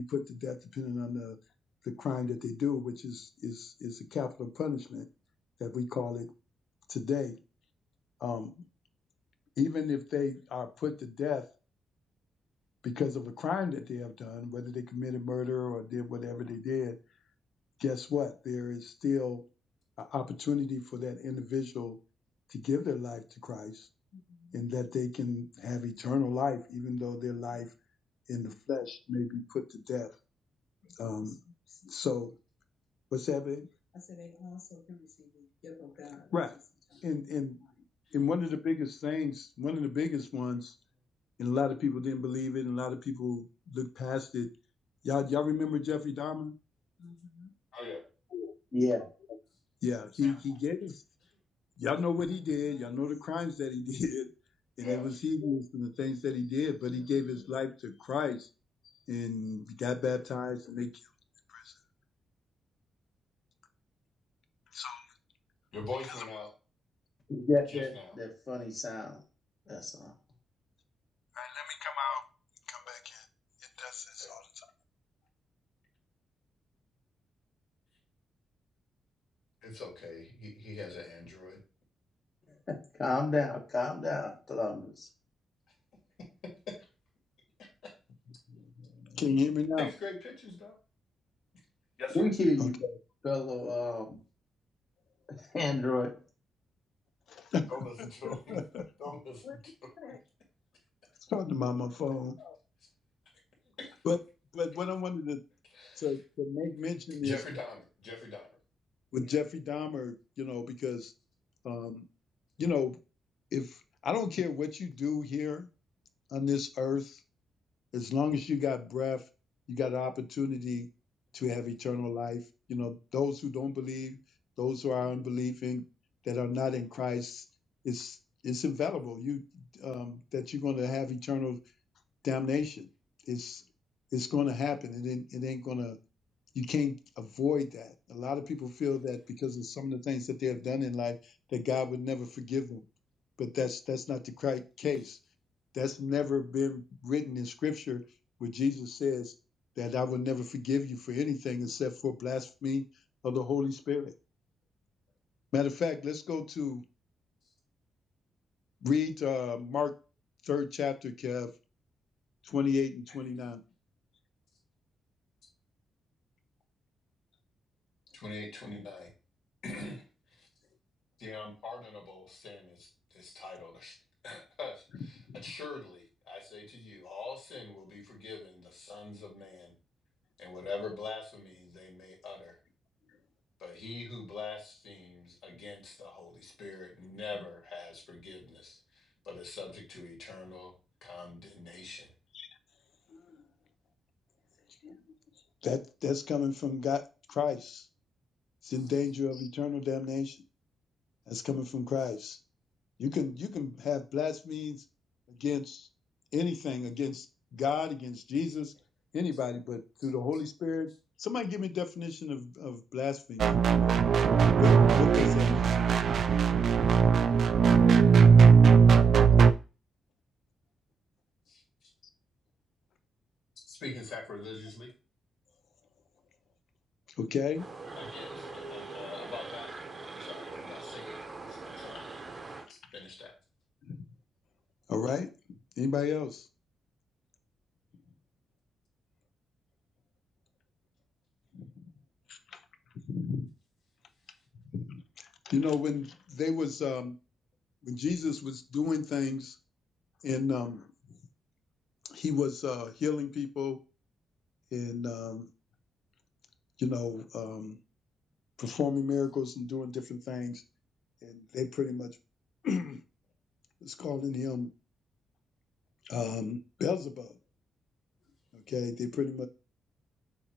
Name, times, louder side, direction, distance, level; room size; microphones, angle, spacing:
voice 1, 0.0-1.4 1.8-5.1 5.6-6.3 6.9-7.4 8.2-8.6 9.6-11.5 12.8-17.0 17.8-19.5 20.0-22.0 22.5-23.9 24.1-24.2 24.5-27.7 28.3-30.1 31.0-31.4 31.8-32.4 33.1-33.7 34.1-35.1 35.4-36.6 37.0-37.6 38.1-40.7 41.4-44.5 45.0-46.6 47.0-47.5 48.3-48.5 49.8-51.0 51.8-54.3 54.8-58.5 59.1-61.0 61.5-61.7 64.7-65.0 71.4-72.2 72.7-73.3 73.8-74.4 88.5-88.6 89.0-89.9 92.6-92.9 97.3-97.6 98.0-98.8 99.4-99.6 100.0-100.2 101.3-102.6 104.0-104.2 104.5-105.4 106.0-107.4 109.1-111.1 111.6-112.1 112.6-113.0 113.5-115.7 116.3-117.2 117.9-119.2 119.7-120.9 121.3-122.4 122.7-124.2 124.6-125.8 126.2-127.4 127.8-128.2 128.4-129.4 129.7-131.6 132.2-132.9 133.3-133.6 134.1-136.0 136.5-141.2 141.5-142.8 143.4-145.2 145.7-148.1 148.4-149.3 149.8-152.8 153.2-154.1 155.5-156.8 158.8-159.9 160.4-161.5 162.4-163.6 192.3-192.5 193.1-193.4 194.8-195.0 195.6-197.0 197.3-197.9 198.6-200.4 201.3-202.4 203.0-204.8 205.3-205.9 206.3-207.3 207.5-208.7 209.1-210.9 211.2-213.6 214.6-215.8 227.2-227.7 233.8-234.0 234.9-235.3 235.8-236.5 242.3-242.6 243.1-243.5 244.7-247.2 247.8-249.6 250.2-250.9 252.1-253.8 254.7-255.4 256.8-257.8 258.6-260.6 261.2-262.2 262.6-263.0 263.8-264.7 266.1-267.4 268.5-269.5, left 6 dB, 65° left, 0.5 m, -33 dB
voice 2, 47.7-48.1 50.1-50.4 54.8-55.2 65.7-66.5 67.7-68.2 74.1-74.3 79.6-81.6 86.7-86.8 87.6-87.9 89.8-90.8 92.0-92.3 97.7-98.6 99.0-99.9 103.8-104.0 105.7-106.1 107.2-108.6 168.1-169.1 169.6-170.5 171.2-174.0 174.2-179.7 180.4-182.6 183.6-190.7 191.0-192.1 198.8-198.9 209.3-209.4 221.5-221.9 223.7-224.9 227.9-232.1 232.7-233.3, left 3 dB, 85° left, 2.0 m, -44 dB
voice 3, 48.7-49.0 67.3-67.9 68.2-69.2 69.7-70.1 82.7-85.1 92.1-92.8 93.2-94.2 95.4-96.1, left 2 dB, 35° left, 1.2 m, -31 dB
sound 1, 213.4-219.5, right 6 dB, 55° right, 0.3 m, -20 dB
sound 2, 227.5-232.7, right 3 dB, 30° right, 0.8 m, -43 dB
6.8 x 2.7 x 2.9 m
wide cardioid pair, 160°, 0 cm